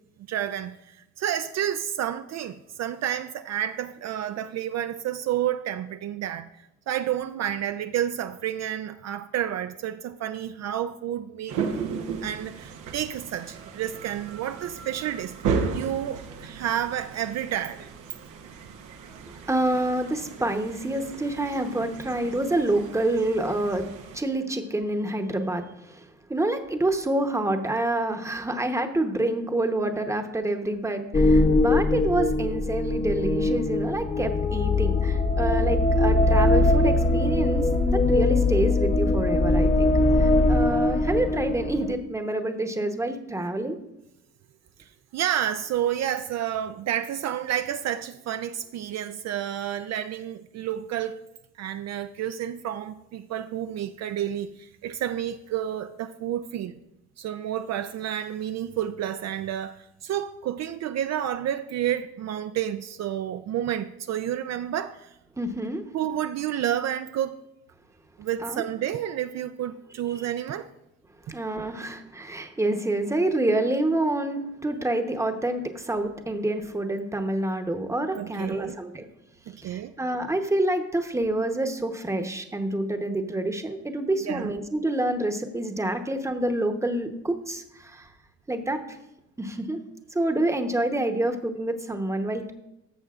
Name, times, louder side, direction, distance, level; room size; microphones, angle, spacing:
voice 1, 0.3-6.5 6.9-11.6 12.2-15.4 15.7-17.9 44.8-51.2 51.6-56.8 57.2-65.1 65.9-67.4 68.2-70.7 78.1-78.8 79.5-79.9 84.2-84.5, right 10 dB, 60° right, 0.4 m, -30 dB
sound 1, 11.5-24.2, right 5 dB, 85° right, 1.0 m, -35 dB
voice 2, 19.5-23.9 24.1-39.9 40.2-43.8 65.4-65.8 68.4-68.6 70.2-70.3 71.3-79.1 79.6-88.1 88.5-89.0 89.4-89.8 90.1-92.5, right 1 dB, 10° right, 0.9 m, -27 dB
sound 2, 31.1-42.0, left 2 dB, 25° left, 0.7 m, -21 dB
14.5 x 6.6 x 2.4 m
cardioid pair, 90°, 30 cm